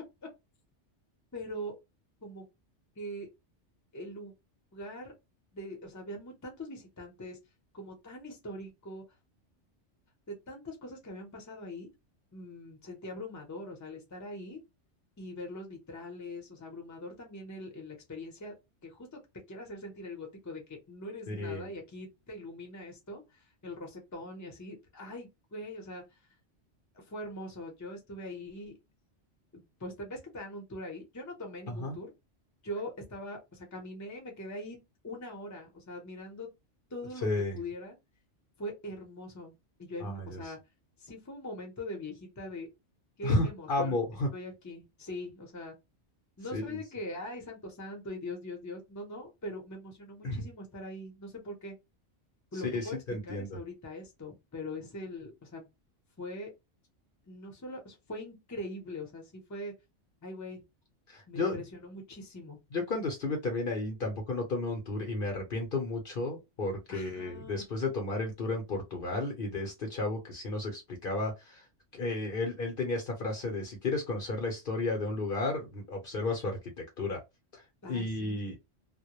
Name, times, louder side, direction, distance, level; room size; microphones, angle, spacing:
voice 1, 1.3-1.8 2.2-2.4 3.0-3.3 3.9-4.3 4.7-5.1 5.5-7.4 7.7-9.0 10.3-11.9 12.3-14.6 15.2-18.5 18.8-19.2 19.5-26.0 27.1-28.7 29.5-32.1 32.6-34.8 35.0-36.5 36.9-38.0 38.6-40.6 41.0-42.7 43.2-44.0 44.3-45.7 46.4-51.7 52.5-53.0 53.3-55.7 56.2-56.5 57.3-59.7 60.2-60.6 61.3-62.6 66.9-67.6 77.8-78.4, left 1 dB, 20° left, 0.6 m, -42 dB
voice 2, 21.3-21.7 31.7-32.0 37.2-37.6 40.0-40.5 43.2-44.3 46.5-46.8 50.2-50.5 52.6-53.5 61.1-61.6 62.7-71.6 71.9-77.2 77.5-77.6 77.9-78.6, left 2 dB, 55° left, 0.8 m, -33 dB
2.1 x 2.1 x 2.9 m
omnidirectional pair, 1.2 m